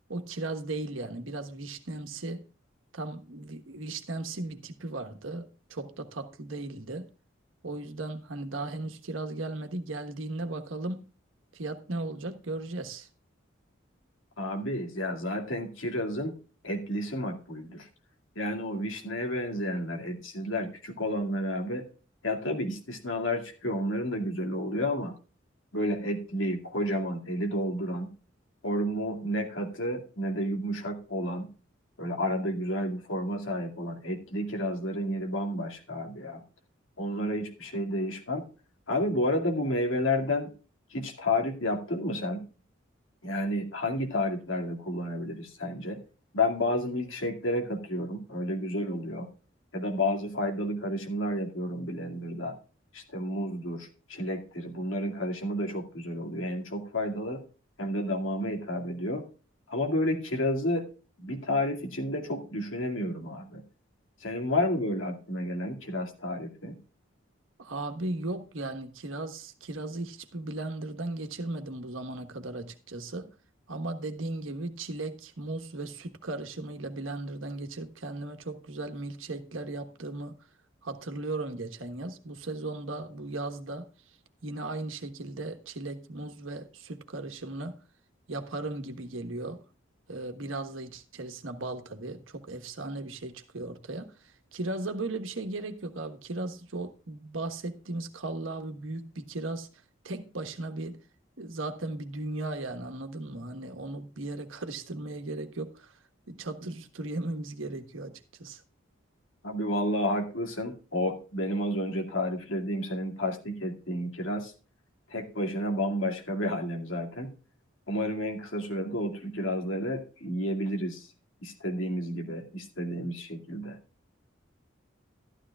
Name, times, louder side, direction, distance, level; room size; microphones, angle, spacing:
voice 1, 0.1-2.4 2.9-7.1 7.6-11.0 11.5-13.1 67.6-73.3 73.7-80.3 80.8-83.9 84.4-87.8 88.3-89.6 90.1-99.7 100.0-101.0 101.4-106.0 106.3-108.6, right 2 dB, 85° right, 1.3 m, -36 dB
voice 2, 14.4-16.3 16.6-17.9 18.4-21.9 22.2-25.1 25.7-28.1 28.6-31.5 32.0-36.4 37.0-38.4 38.9-40.5 40.9-42.4 43.2-46.0 46.3-49.3 49.7-52.6 52.9-57.4 57.8-59.2 59.7-60.9 61.2-63.6 64.2-66.8 109.4-114.5 115.1-117.3 117.9-121.1 121.4-123.8, left 1 dB, 85° left, 2.3 m, -31 dB
13.0 x 12.5 x 2.4 m
head